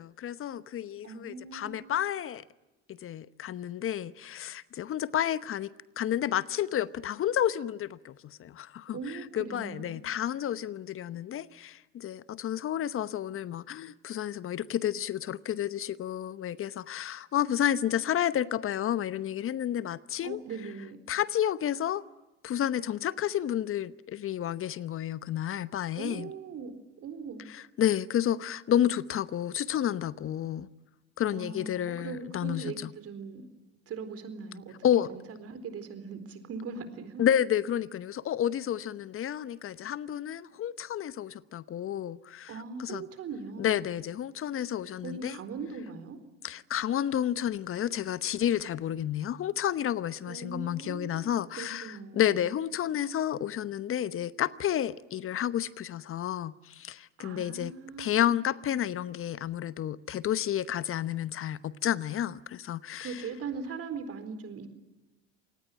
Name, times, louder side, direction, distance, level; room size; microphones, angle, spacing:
voice 1, 0.0-2.4 2.9-5.7 6.0-20.4 21.1-22.0 22.4-26.3 27.5-30.7 31.2-32.9 34.8-35.1 37.2-43.0 43.6-45.4 46.4-57.7 58.0-63.2, left 10 dB, 40° left, 1.0 m, -31 dB
voice 2, 1.0-1.8 8.9-10.0 20.2-21.0 26.0-26.7 27.0-27.4 31.3-33.5 33.9-34.7 35.1-37.3 42.5-43.8 45.0-46.2 50.2-52.5 57.2-58.3 63.0-64.7, right 5 dB, 45° right, 4.2 m, -40 dB
27.0 x 19.0 x 9.9 m
hypercardioid pair, 75°, 35 cm